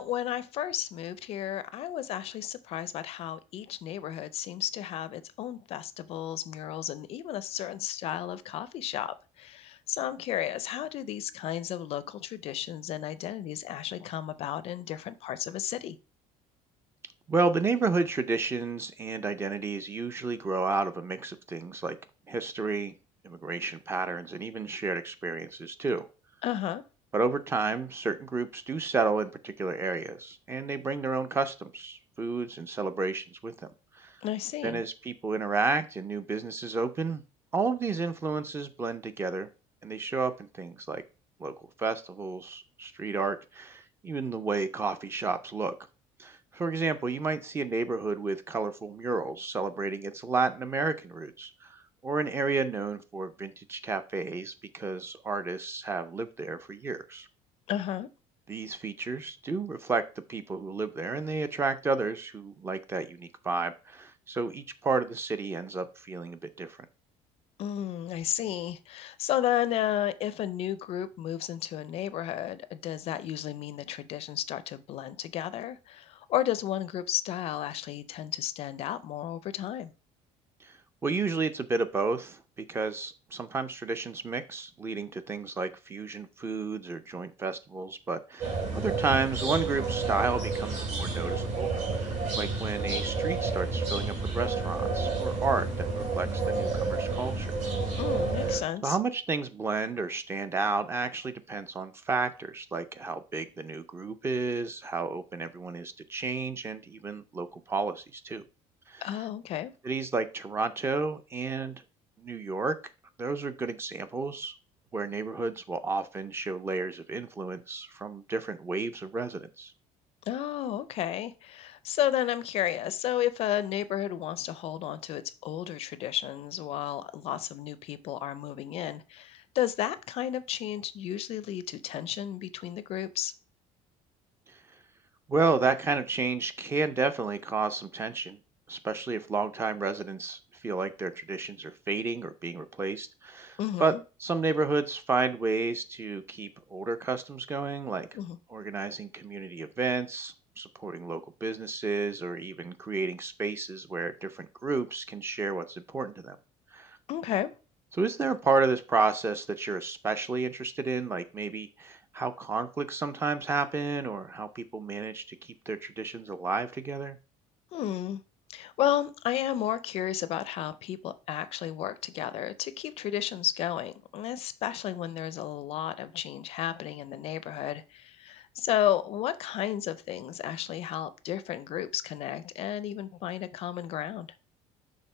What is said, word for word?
When I first moved here, I was actually surprised by how each neighborhood seems to have its own festivals, murals, and even a certain style of coffee shop. So I'm curious, how do these kinds of local traditions and identities actually come about in different parts of a city? Well, the neighborhood traditions and identities usually grow out of a mix of things like history, immigration patterns, and even shared experiences, too. Uh huh. But over time, certain groups do settle in particular areas, and they bring their own customs, foods, and celebrations with them. I Then, see. as people interact and new businesses open, all of these influences blend together and they show up in things like local festivals, street art, even the way coffee shops look. For example, you might see a neighborhood with colorful murals celebrating its Latin American roots, or an area known for vintage cafes because artists have lived there for years. Uh huh. These features do reflect the people who live there and they attract others who like that unique vibe, so each part of the city ends up feeling a bit different. Mm, I see. So then, uh, if a new group moves into a neighborhood, does that usually mean the traditions start to blend together? Or does one group's style actually tend to stand out more over time? Well, usually it's a bit of both because sometimes traditions mix, leading to things like fusion foods or joint festivals, but other times one group's style becomes more noticeable, like when a street starts filling up with restaurants or art that reflects the newcomer's culture. Mm, makes So, how sense. much things blend or stand out actually depends on factors like how big the new group is, how open everyone is to change, and even local policies, too. Oh, okay. Cities like Toronto and New York, those are good examples where neighborhoods will often show layers of influence from different waves of residents. Oh, okay. So then I'm curious. So if a neighborhood wants to hold on to its older traditions while lots of new people are moving in, does that kind of change usually lead to tension between the groups? Well, that kind of change can definitely cause some tension, especially if longtime residents feel like their traditions are fading or being replaced. Mm-hmm. But some neighborhoods find ways to keep older customs going, like Hmm. organizing community events, supporting local businesses, or even creating spaces where different groups can share what's important to them. Okay. So, is there a part of this process that you're especially interested in, like maybe how conflicts sometimes happen or how people manage to keep their traditions alive together? Hmm. Well, I am more curious about how people actually work together to keep traditions going, especially when there's a lot of change happening in the neighborhood. So, what kinds of things actually help different groups connect and even find a common ground?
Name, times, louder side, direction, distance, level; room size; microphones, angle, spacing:
voice 1, 0.0-16.0 26.4-26.8 34.2-34.8 57.7-58.1 67.6-79.9 98.0-99.0 109.0-109.7 120.3-133.3 143.6-144.0 148.1-148.4 157.1-157.5 167.7-168.2 168.5-184.3, left 12 dB, 45° left, 0.4 m, -33 dB
voice 2, 17.3-22.0 22.3-22.9 23.2-26.1 27.1-33.7 33.9-34.2 34.6-37.2 37.5-39.5 39.8-41.0 41.4-41.5 41.8-45.7 46.2-57.3 58.5-60.0 60.3-66.8 80.6-80.8 81.0-82.4 82.7-97.5 98.5-98.6 98.8-108.4 108.9-109.1 109.8-111.8 112.2-112.8 113.2-114.5 114.9-119.7 134.5-134.6 135.3-138.4 138.7-143.9 144.2-148.1 148.5-156.4 156.7-157.0 157.9-167.2, right 4 dB, 20° right, 0.4 m, -31 dB
sound 1, 88.4-98.6, right 4 dB, 55° right, 2.6 m, -30 dB
6.4 x 3.5 x 5.5 m
cardioid pair, 165°, 14 cm